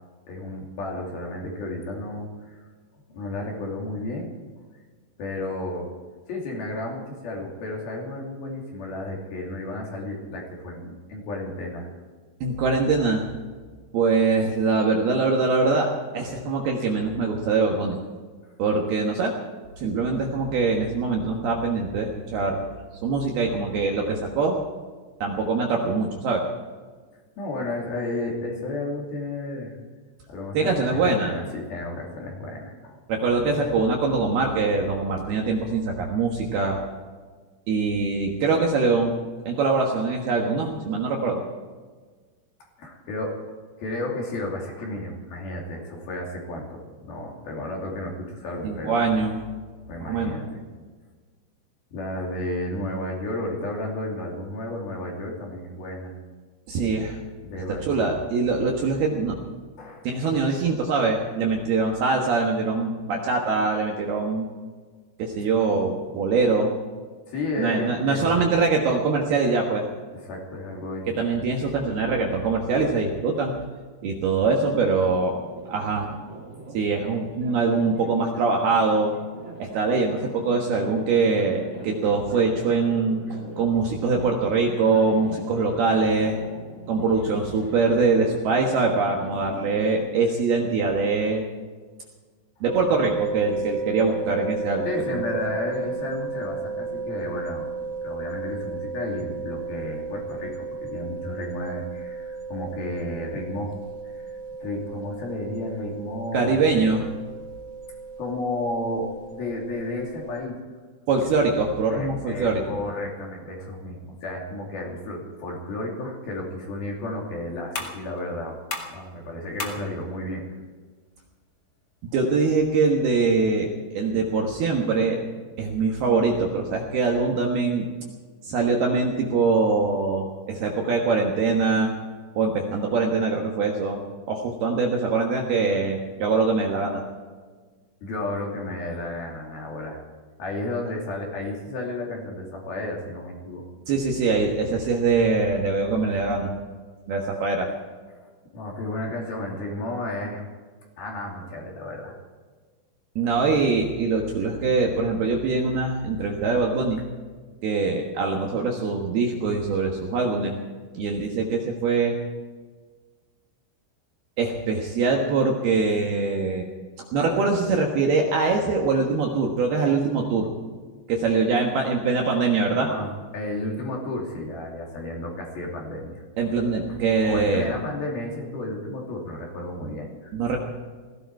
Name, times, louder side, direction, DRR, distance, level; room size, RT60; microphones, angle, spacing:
voice 1, 0.3-2.6 3.1-4.3 5.2-5.9 6.3-11.9 27.4-29.8 30.3-33.0 42.8-43.4 43.8-49.0 49.9-50.6 51.9-56.2 57.4-58.2 59.8-60.0 67.3-68.4 70.1-71.3 72.7-72.8 82.3-82.5 83.3-83.4 94.9-97.7 98.0-103.8 104.1-104.2 104.6-106.6 108.2-110.6 111.9-118.6 118.9-120.6 138.0-140.0 140.4-143.6 148.5-150.4 151.0-152.1 172.9-176.2 176.9-177.0 177.2-180.3, left 2 dB, 50° left, -1 dB, 4.2 m, -32 dB
voice 2, 12.4-13.2 13.9-18.0 18.6-19.3 19.8-22.6 23.0-24.6 25.2-26.4 30.5-31.3 33.1-36.8 37.7-39.1 39.5-41.4 48.6-49.3 50.0-50.4 56.7-57.2 57.8-59.4 60.0-64.5 65.2-66.7 67.6-69.8 71.2-73.6 74.0-75.3 75.7-76.1 76.7-79.1 79.6-83.2 83.6-86.4 86.9-91.4 92.6-95.4 106.3-107.0 111.1-112.6 122.0-123.7 123.9-125.2 125.6-127.9 128.4-131.9 132.4-134.0 134.3-137.0 143.9-146.5 147.1-147.7 153.2-157.0 157.6-160.6 160.9-162.2 164.4-166.7 167.1-170.5 171.1-172.9 176.4-177.7 180.3-180.6, right 4 dB, 65° right, 0 dB, 2.7 m, -23 dB
sound 1, 75.1-89.9, right 1 dB, 15° right, 2.9 m, -41 dB
sound 2, 92.6-110.5, right 4 dB, 80° right, 3.7 m, -34 dB
sound 3, 116.2-123.2, left 3 dB, 70° left, 1.3 m, -41 dB
18.5 x 16.0 x 4.7 m, 1.4 s
omnidirectional pair, 5.9 m